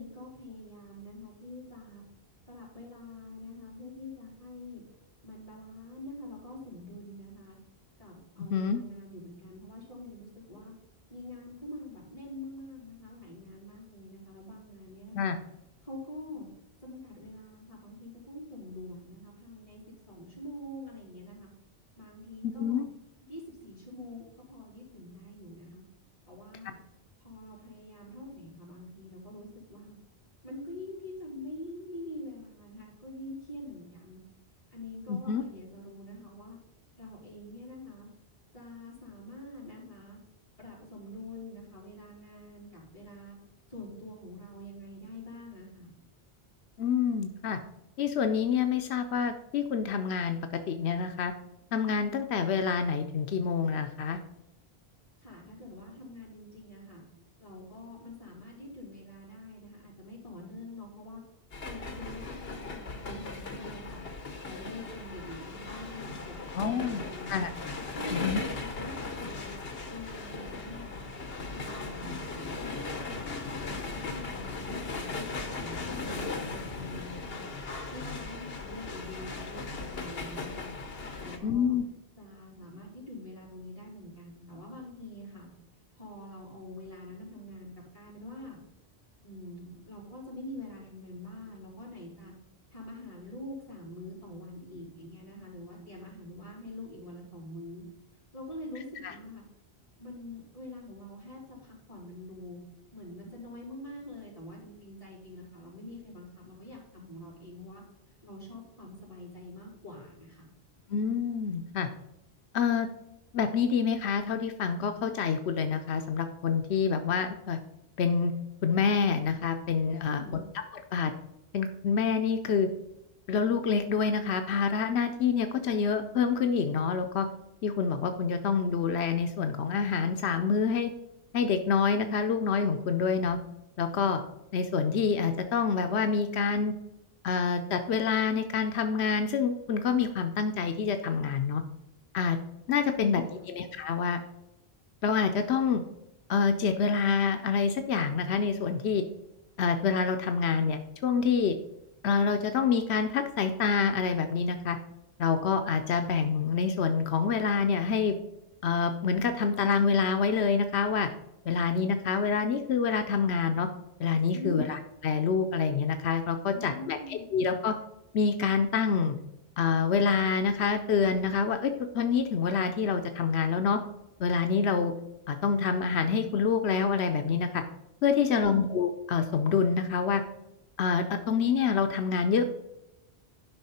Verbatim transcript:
ก็พยายามนะคะที่จะสลับเวลานะคะเพื่อที่จะให้มันบาลานซ์นะคะแล้วก็สมดุลนะคะกับงานอยู่เหมือนกันเพราะว่าช่วงนี้รู้สึกว่ามีงานเข้ามาแบบแน่นมากนะคะหลายงานมากเลยนะคะแล้วบางงานเนี่ยเขาก็จำกัดเวลาค่ะบางทีก็ต้องส่งด่วนนะคะภายในสิบสองชั่วโมงอะไรอย่างเงี้ยนะคะบางทีก็ยี่สิบสี่ชั่วโมงก็พอยืดหยุ่นได้อยู่นะคะแต่ว่าพอเราพยายามเท่าไหร่ค่ะบางทีเราก็รู้สึกว่ามันก็ยิ่งที่จะไม่ไม่มีเวลานะคะก็ยิ่งเครียดเหมือนกันอันนี้ก็อยากจะรู้นะคะว่าเราเองเนี่ยนะคะจะสามารถนะคะปรับสมดุลนะคะเวลางานกับเวลาส่วนตัวของเรายังไงได้บ้างนะคะอืมค่ะในส่วนนี้เนี่ยไม่ทราบว่าที่คุณทำงานปกติเนี่ยนะคะทำงานตั้งแต่เวลาไหนถึงกี่โมงนะคะค่ะถ้าเกิดว่าทำงานจริงๆอะค่ะเราก็มันสามารถยืดหยุ่นเวลาได้นะคะอาจจะไม่ต่อเนื่องเนาะเพราะว่าอ๋อค่ะจะสามารถยืดหยุ่นเวลาตรงนี้ได้เหมือนกันแต่ว่าบางทีค่ะพอเราเอาเวลานั้นมาทำงานกับกลายเป็นว่าอืมเราก็จะไม่มีเวลาทำงานบ้านเราก็ไหนจะทำอาหารลูกสามมื้อต่อวันอีกอย่างเงี้ยนะคะหรือว่าเตรียมอาหารว่างให้ลูกอีกวันละสองมื้อเราก็เลยรู้สึกว่ามันเวลาของเราแทบจะพักผ่อนมันดูเหมือนมันจะน้อยมากๆเลยแต่ว่าจริงๆใจจริงนะคะเราไม่มีใครบังคับเราก็อยากทำของเราเองเพราะว่าเราชอบความสบายใจมากกว่านะคะอืมค่ะเอ่อแบบนี้ดีไหมคะเท่าที่ฟังก็เข้าใจคุณเลยนะคะสำหรับคนที่แบบว่าเอ่อเป็นคุณแม่นะคะเป็นอ่าบทรับบทบาทเป็นคุณแม่นี่คือแล้วลูกเล็กด้วยนะคะภาระหน้าที่เนี่ยก็จะเยอะเพิ่มขึ้นอีกเนาะแล้วก็ที่คุณบอกว่าคุณจะต้องดูแลในส่วนของอาหารสามมื้อให้ให้เด็กน้อยนะคะลูกน้อยของคุณด้วยเนาะแล้วก็ในส่วนที่อาจจะต้องแบบว่ามีการ อ่าจัดเวลาในการทำงานซึ่งคุณก็มีความตั้งใจที่จะทำงานเนาะอ่าน่าจะเป็นแบบนี้ดีไหมคะว่าเราอาจจะต้องเอ่อเจียดเวลาอะไรสักอย่างนะคะในส่วนที่อ่าเวลาเราทำงานเนี่ยช่วงที่เอ่อเราจะต้องมีการพักสายตาอะไรแบบนี้นะคะเราก็อาจจะแบ่งในส่วนของเวลาเนี่ยให้เอ่อเหมือนกับทำตารางเวลาไว้เลยนะคะว่าเวลานี้นะคะเวลานี้คือเวลาทำงานเนาะ เวลานี้คือเวลาดูแลลูกอะไรอย่างเงี้ยนะคะเราก็จัดแบ่งให้ดีแล้วก็มีการตั้งอ่าเวลานะคะเตือนนะคะว่าเฮ้ยตอนนี้ถึงเวลาที่เราจะทำงานแล้วเนาะเวลานี้เราอ่าต้องทำอาหารให้คุณลูกแล้วอะไรแบบนี้น่ะค่ะเพื่อที่จะลองดูเอ่อสมดุลนะคะว่าอ่าตตรงนี้เนี่ยเราทำงานเยอะ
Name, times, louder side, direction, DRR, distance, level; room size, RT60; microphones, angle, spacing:
voice 1, 0.0-2.0 2.5-4.8 5.2-7.6 8.0-10.7 11.1-15.3 15.8-16.5 16.8-19.8 20.1-21.5 22.0-22.8 23.3-25.8 26.3-26.8 27.2-30.0 30.4-34.2 34.7-36.6 36.9-38.1 38.5-40.2 40.6-43.4 43.7-45.9 55.2-57.0 57.4-61.2 61.6-64.0 64.4-67.4 67.9-69.5 69.9-71.0 71.5-73.0 73.4-77.4 77.9-80.7 81.2-81.8 82.2-85.5 86.0-88.6 89.2-92.3 92.7-97.8 98.3-99.4 100.0-102.6 102.9-107.8 108.2-110.4 120.0-120.5 142.9-143.4 164.3-164.6 166.5-167.5 178.2-178.6, left 1 dB, 35° left, -6 dB, 4.1 m, -45 dB
voice 2, 22.4-22.9 35.1-35.4 46.8-47.6 48.0-50.4 50.7-51.3 51.7-54.2 66.5-67.0 67.3-67.5 68.1-68.4 81.4-81.8 99.0-99.1 110.9-111.9 112.5-112.9 113.3-117.6 118.0-118.3 118.6-120.4 120.9-121.1 121.5-122.7 123.3-127.3 127.6-130.9 131.3-133.4 133.8-134.2 134.5-136.7 137.2-141.6 142.1-142.4 142.7-143.2 143.5-144.2 145.0-145.8 146.3-149.0 149.6-151.5 152.0-154.8 155.2-158.1 158.6-161.1 161.5-163.7 164.0-167.7 168.1-169.2 169.6-173.8 174.2-174.9 175.3-177.6 178.0-180.2 180.8-182.5, left 6 dB, 90° left, 7 dB, 0.9 m, -27 dB
sound 1, 61.5-81.4, left 3 dB, 70° left, 1.4 m, -38 dB
11.5 x 5.5 x 4.2 m, 0.90 s
omnidirectional pair, 1.1 m